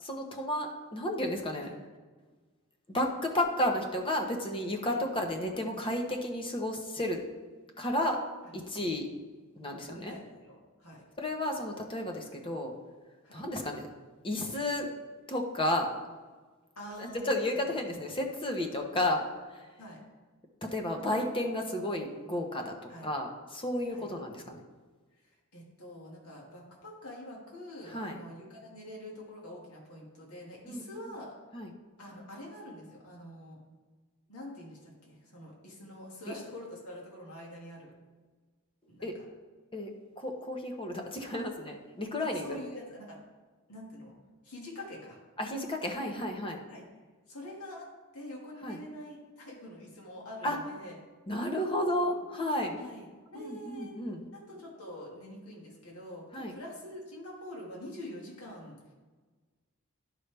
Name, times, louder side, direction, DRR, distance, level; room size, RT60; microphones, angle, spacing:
voice 1, 0.0-1.7 2.9-7.2 7.8-8.2 8.5-9.1 9.6-10.1 11.2-12.7 13.3-13.9 14.2-14.9 15.3-15.9 17.0-19.2 19.5-19.6 20.6-22.7 23.0-24.6 27.9-28.2 30.6-31.1 31.5-31.7 36.3-36.4 39.0-39.1 39.7-39.9 40.2-42.6 45.4-46.6 48.6-48.8 50.4-50.6 51.3-52.8 53.3-54.3 56.3-56.5, left 1 dB, 25° left, 2 dB, 0.9 m, -32 dB
voice 2, 9.9-11.0 13.2-13.4 16.8-17.5 19.8-20.0 22.9-23.1 23.9-24.1 25.2-31.4 32.0-33.6 34.3-37.9 38.9-39.3 42.2-43.2 43.7-44.1 44.4-45.2 46.7-46.8 47.3-51.0 52.1-52.2 52.8-53.0 53.3-58.9, left 1 dB, 85° left, -2 dB, 2.1 m, -46 dB
11.0 x 5.5 x 3.4 m, 1.3 s
head